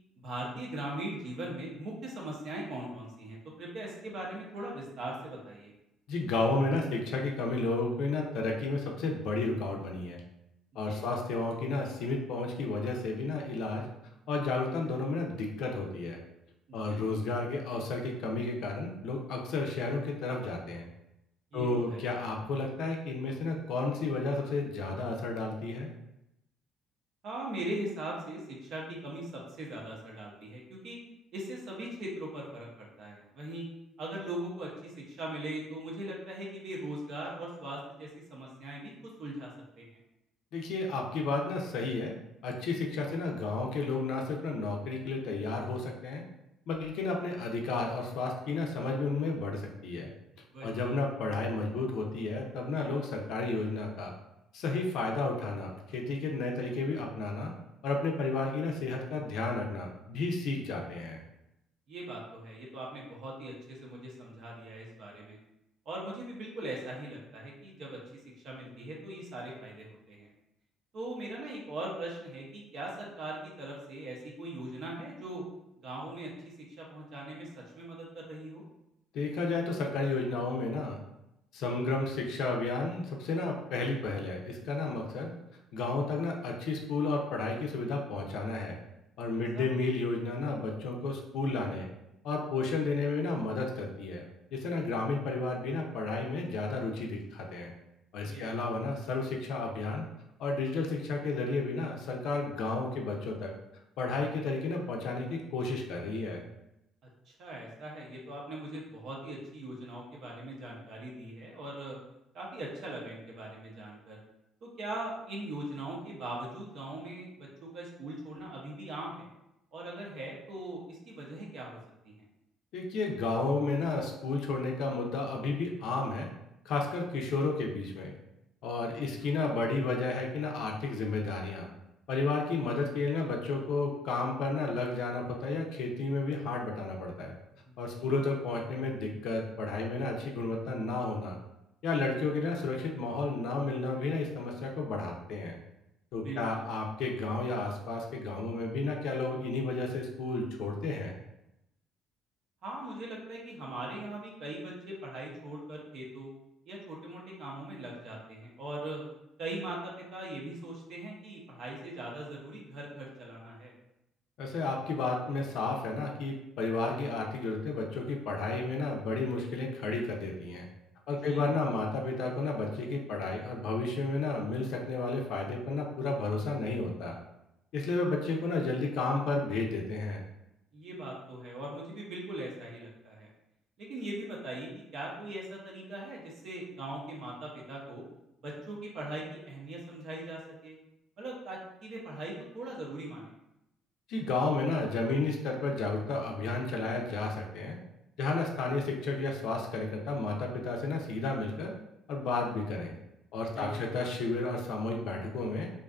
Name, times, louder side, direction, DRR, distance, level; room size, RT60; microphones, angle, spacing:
voice 1, 0.2-5.7 10.8-11.0 16.7-17.0 21.5-22.0 27.2-31.0 31.3-33.7 34.0-39.5 39.8-40.0 50.5-51.0 56.4-56.8 61.9-65.4 65.9-68.0 68.4-70.3 70.9-75.4 75.8-77.5 77.7-78.6 89.3-89.8 98.2-98.6 107.3-112.0 112.3-114.2 114.6-117.3 117.6-119.3 119.7-121.8 122.0-122.1 129.2-129.3 137.6-138.1 146.2-146.8 152.6-156.3 156.7-159.0 159.4-163.7 171.2-171.5 180.7-183.3 183.8-188.0 188.4-190.8 191.2-193.3 203.5-204.0, right 1 dB, 65° right, -2 dB, 0.7 m, -40 dB
voice 2, 6.1-10.2 10.8-13.9 14.3-16.2 16.7-20.9 21.5-25.9 40.5-42.1 42.4-46.2 46.7-50.1 50.6-54.1 54.5-57.5 57.8-61.2 79.1-81.0 81.5-85.4 85.7-88.8 89.2-91.9 92.2-94.2 94.5-97.7 98.1-100.0 100.4-103.5 104.0-106.4 122.7-126.3 126.6-128.2 128.6-131.7 132.1-137.4 137.8-141.4 141.8-145.5 146.1-151.1 164.4-170.7 171.1-177.2 177.7-180.2 194.1-197.8 198.2-201.7 202.1-202.9 203.3-205.7, left 3 dB, 75° left, 1 dB, 0.4 m, -32 dB
2.5 x 2.4 x 2.3 m, 0.86 s
cardioid pair, 105°, 0 cm